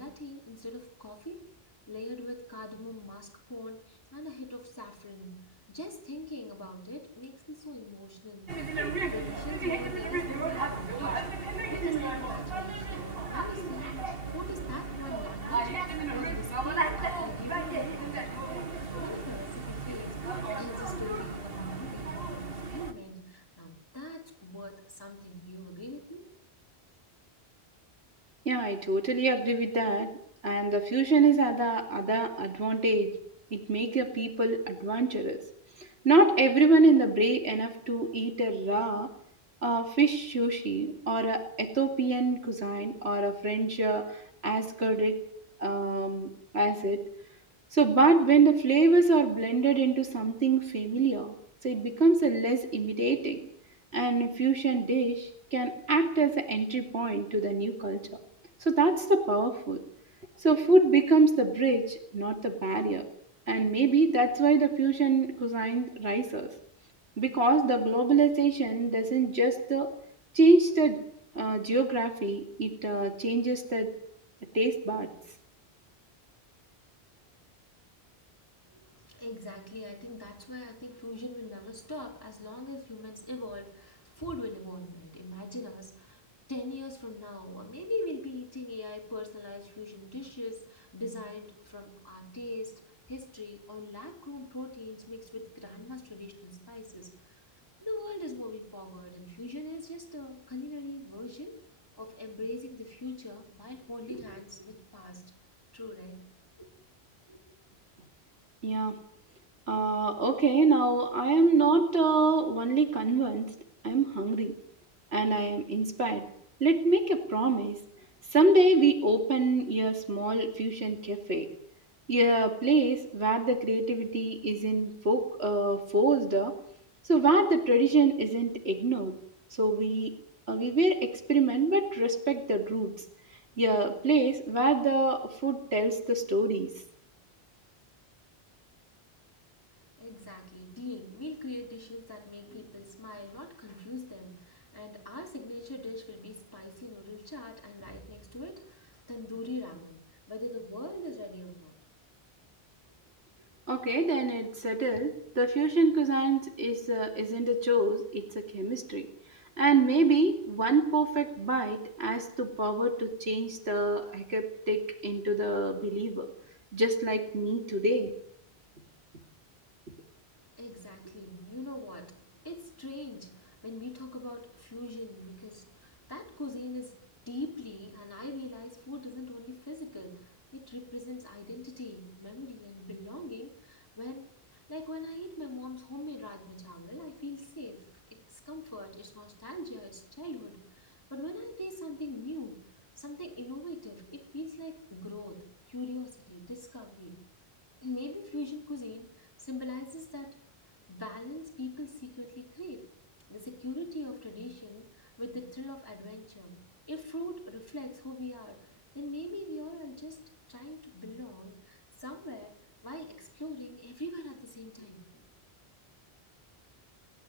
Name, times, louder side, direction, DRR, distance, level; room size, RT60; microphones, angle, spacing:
voice 1, 0.0-1.4 1.9-8.6 9.1-11.3 11.7-13.9 14.3-15.7 16.1-18.5 18.9-26.3 78.7-86.2 86.5-92.8 93.1-97.1 97.8-101.6 101.9-105.3 105.7-106.3 106.6-106.7 107.3-107.6 140.0-150.0 150.3-151.7 170.6-177.0 177.3-184.3 184.7-188.2 188.4-192.7 193.0-197.2 197.8-200.3 200.9-202.8 203.3-206.6 206.9-210.2 210.5-212.5 212.8-215.2, left 1 dB, 20° left, -1 dB, 5.0 m, -42 dB
sound 1, 8.5-22.9, right 4 dB, 65° right, 2.0 m, -34 dB
voice 2, 28.4-30.1 30.4-33.1 33.5-35.4 36.0-39.1 39.6-45.1 45.6-47.0 47.7-51.3 51.6-53.4 53.9-58.0 58.6-59.8 60.4-63.0 63.5-66.5 67.2-69.9 70.3-71.0 71.3-73.9 74.5-75.1 108.6-109.0 109.7-113.5 113.8-114.5 115.1-116.2 116.6-117.8 118.3-121.5 122.1-126.5 127.1-129.2 129.6-130.1 130.5-132.9 133.6-136.7 153.7-159.1 159.6-166.3 166.7-168.1, right 3 dB, 80° right, 4 dB, 2.9 m, -26 dB
29.0 x 11.0 x 9.7 m, 0.70 s
omnidirectional pair, 1.1 m